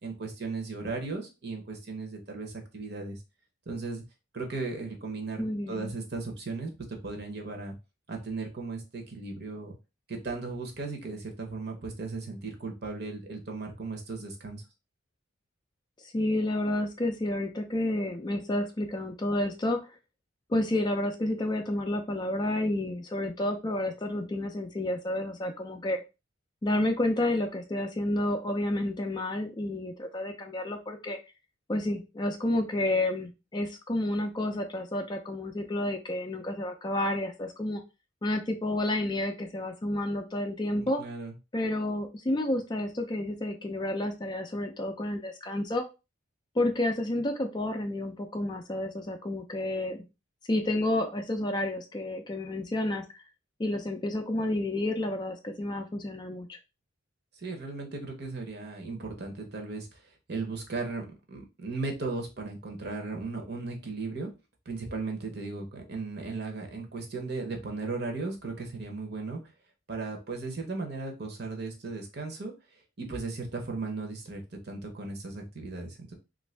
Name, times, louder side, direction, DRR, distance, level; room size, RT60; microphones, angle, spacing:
voice 1, 0.0-3.2 3.7-4.0 4.3-7.7 8.1-9.8 10.1-14.6 40.7-41.3 57.4-64.3 64.7-69.4 69.9-72.5 73.0-76.1, right 3 dB, 50° right, 3 dB, 0.9 m, -36 dB
voice 2, 5.4-5.9 16.0-19.8 20.5-26.0 26.6-31.2 31.7-37.8 38.2-41.0 41.5-45.8 46.6-50.0 50.5-53.2 53.6-56.6, left 1 dB, 20° left, 4 dB, 0.4 m, -30 dB
3.2 x 2.5 x 3.2 m, 0.28 s
head